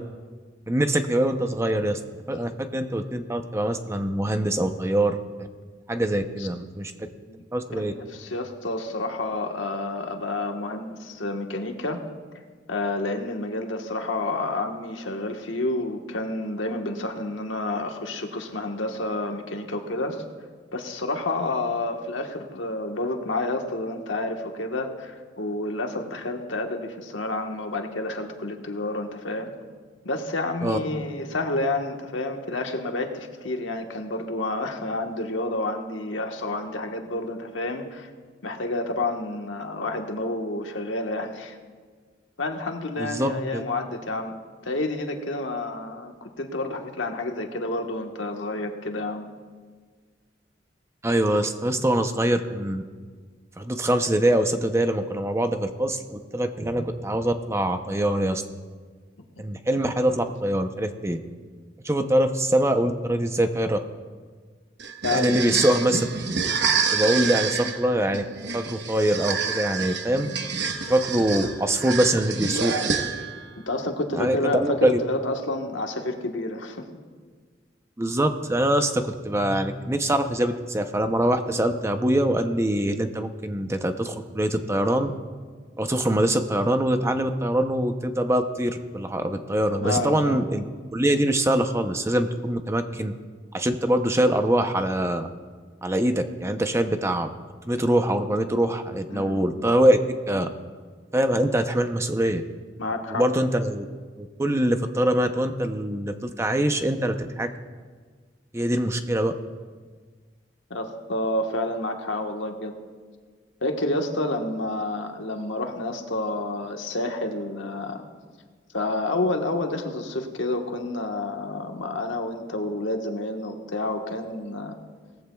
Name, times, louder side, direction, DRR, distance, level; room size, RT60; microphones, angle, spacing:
voice 1, 0.7-2.0 2.3-5.5 5.9-6.9 7.5-7.9 30.6-30.8 43.0-43.6 51.0-52.8 53.6-58.4 59.4-61.2 61.8-63.8 65.1-66.1 66.9-68.2 68.5-70.3 70.9-72.7 74.1-75.0 78.0-85.1 85.8-90.6 90.9-93.1 93.5-95.3 95.8-97.3 97.7-100.0 100.3-100.5 101.1-102.4 103.1-103.8 104.2-107.5 108.5-109.3, right 1 dB, 15° right, 7 dB, 0.6 m, -24 dB
voice 2, 7.8-12.0 12.7-20.2 20.7-29.5 30.0-38.1 38.4-41.6 42.4-49.3 65.0-65.6 73.6-76.9 89.8-90.4 99.1-99.4 102.8-103.2 110.7-112.7 113.6-118.0 118.7-124.8, left 2 dB, 90° left, 3 dB, 1.3 m, -29 dB
sound 1, 64.8-73.4, right 5 dB, 65° right, 1.0 m, -28 dB
19.0 x 14.5 x 2.3 m, 1.5 s
head